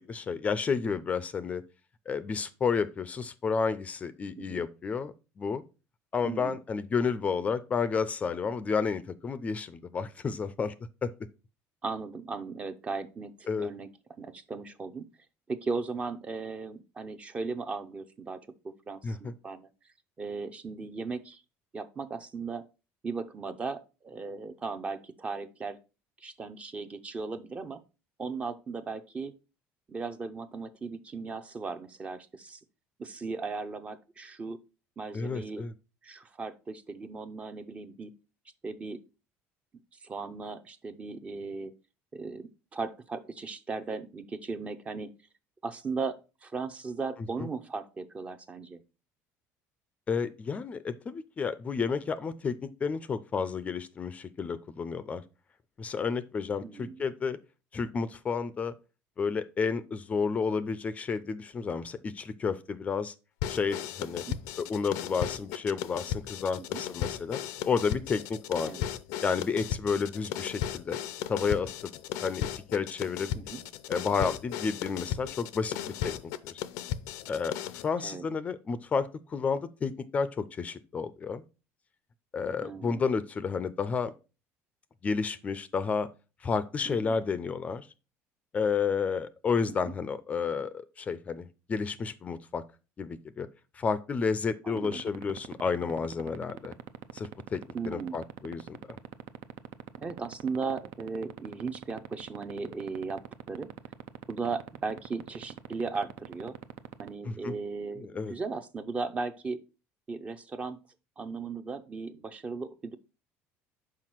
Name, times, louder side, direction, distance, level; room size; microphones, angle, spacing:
voice 1, 0.0-1.6 2.1-5.6 6.1-10.7 11.0-11.1 13.5-13.7 19.0-19.3 35.1-35.7 50.1-55.2 55.8-57.4 57.7-58.7 59.2-63.1 63.5-64.2 64.6-67.4 67.6-68.7 69.2-71.0 71.3-71.7 72.2-73.3 73.9-75.8 76.0-76.1 76.4-76.6 77.3-81.4 82.3-84.1 85.0-86.1 86.4-87.9 88.5-92.6 93.0-93.5 93.7-96.7 97.1-98.8 107.2-107.5 108.0-108.3, left 5 dB, 25° left, 0.4 m, -31 dB
voice 2, 4.3-4.7 6.2-6.6 11.8-13.9 14.2-15.0 15.5-18.5 18.9-19.7 20.2-21.4 21.7-22.6 23.0-25.8 26.2-27.8 28.2-29.3 29.9-32.6 33.0-34.6 35.0-35.6 36.0-38.1 38.6-39.0 40.0-41.7 42.1-45.1 45.6-48.8 56.6-57.0 64.3-64.4 66.7-66.8 68.6-68.8 73.3-73.6 78.0-78.3 82.6-83.1 86.9-87.1 89.8-89.9 94.6-95.0 97.7-98.2 100.0-103.7 104.3-106.6 107.0-109.6 110.1-110.8 111.2-113.0, right 4 dB, 25° right, 0.6 m, -37 dB
sound 1, 63.4-77.9, left 12 dB, 85° left, 0.5 m, -36 dB
sound 2, 94.8-107.1, right 12 dB, 75° right, 0.5 m, -40 dB
5.8 x 4.7 x 4.5 m
cardioid pair, 135°, 5 cm